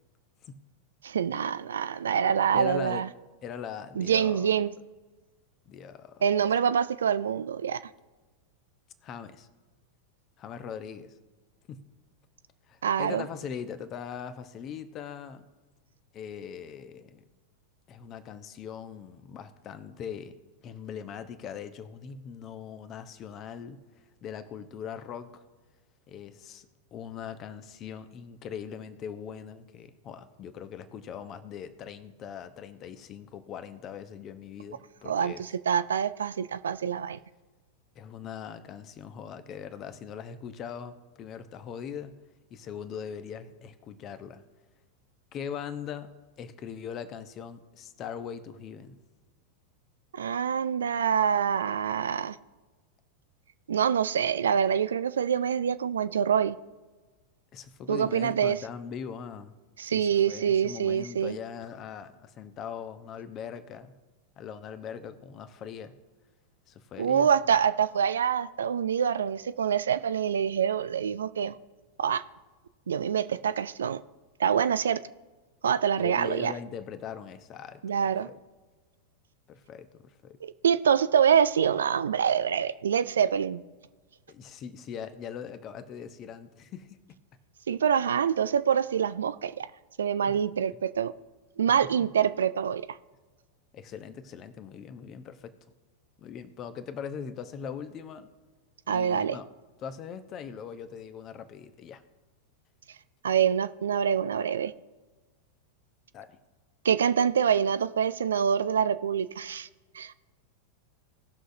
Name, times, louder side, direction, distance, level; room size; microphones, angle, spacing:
voice 1, 1.0-3.1 4.0-4.7 6.2-7.8 12.8-13.2 35.1-37.2 50.1-52.4 53.7-56.6 57.9-58.6 59.8-61.4 67.0-71.6 72.0-72.2 72.9-74.0 74.4-75.0 75.6-76.5 77.8-78.3 80.4-83.6 87.7-89.7 90.0-91.1 91.6-93.0 98.9-99.4 103.2-104.7 106.8-109.7 109.9-110.3, right 8 dB, 65° right, 0.3 m, -26 dB
voice 2, 2.5-3.1 3.4-4.6 5.7-6.2 9.0-9.5 10.4-11.2 11.7-11.9 12.7-15.4 16.1-17.2 17.9-20.4 20.6-23.8 24.2-25.4 26.1-35.5 37.9-42.2 42.5-44.4 45.3-49.0 57.5-59.5 59.8-63.9 64.4-65.9 66.7-67.3 76.0-77.8 78.2-78.3 79.5-80.4 84.3-87.0 90.3-90.4 92.0-92.1 93.7-95.5 96.2-98.3 98.9-99.5 99.8-102.0 106.1-106.4, left 7 dB, 30° left, 0.8 m, -41 dB
18.5 x 6.3 x 2.6 m
figure-of-eight pair, 90°, 0 cm